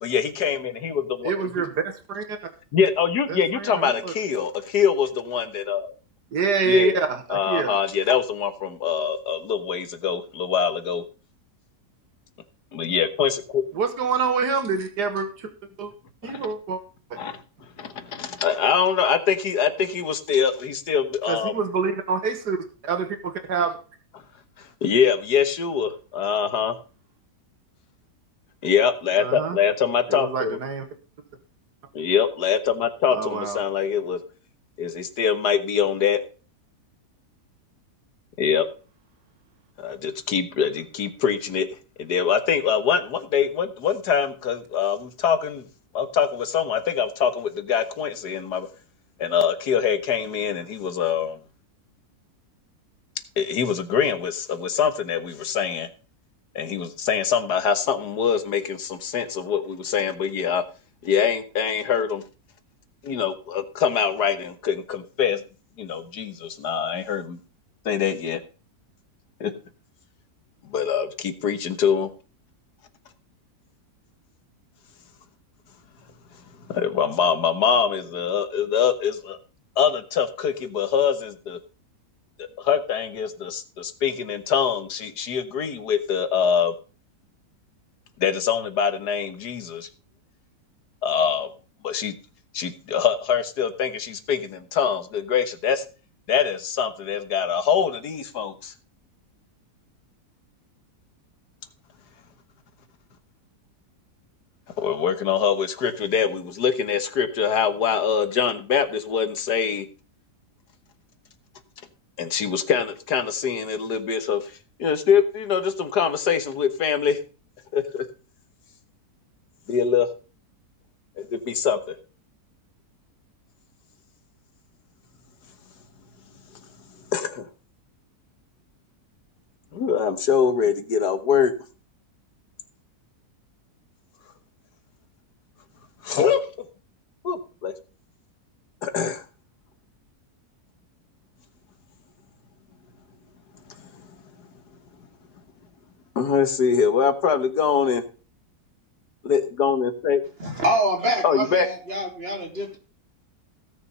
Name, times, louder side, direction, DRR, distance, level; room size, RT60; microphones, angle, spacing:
voice 1, 0.0-1.5 2.7-5.9 6.7-7.1 7.3-11.0 12.7-13.6 16.2-16.5 17.2-17.4 17.8-21.5 24.6-26.8 28.6-30.6 32.0-34.2 34.8-36.2 38.4-38.7 39.8-41.7 42.0-45.6 45.9-48.7 49.2-51.4 53.4-55.9 56.6-60.6 61.0-62.2 63.0-65.4 65.8-67.4 67.9-68.4 69.4-69.5 70.7-72.1 76.7-79.4 79.8-81.6 82.4-86.7 88.2-89.9 91.0-91.5 91.8-92.1 92.5-95.8 96.3-98.7 104.8-109.9 112.2-114.5 114.8-117.2 117.7-118.1 119.7-120.1 121.2-122.0 127.1-127.5 129.7-131.5 136.0-136.4 137.2-137.7 138.8-139.2 146.2-148.0 149.2-150.2 151.2-151.7, left 7 dB, 75° left, 11 dB, 1.8 m, -24 dB
voice 2, 1.2-2.4 3.3-4.1 6.3-7.8 13.7-15.5 15.8-15.9 16.2-16.8 17.1-17.2 21.3-23.8 29.2-29.6 30.1-30.8 33.1-33.6, right 5 dB, 75° right, 8 dB, 2.0 m, -26 dB
voice 3, 150.4-152.8, right 1 dB, 35° right, 1 dB, 3.7 m, -25 dB
17.0 x 6.2 x 5.4 m, 0.35 s
omnidirectional pair, 1.8 m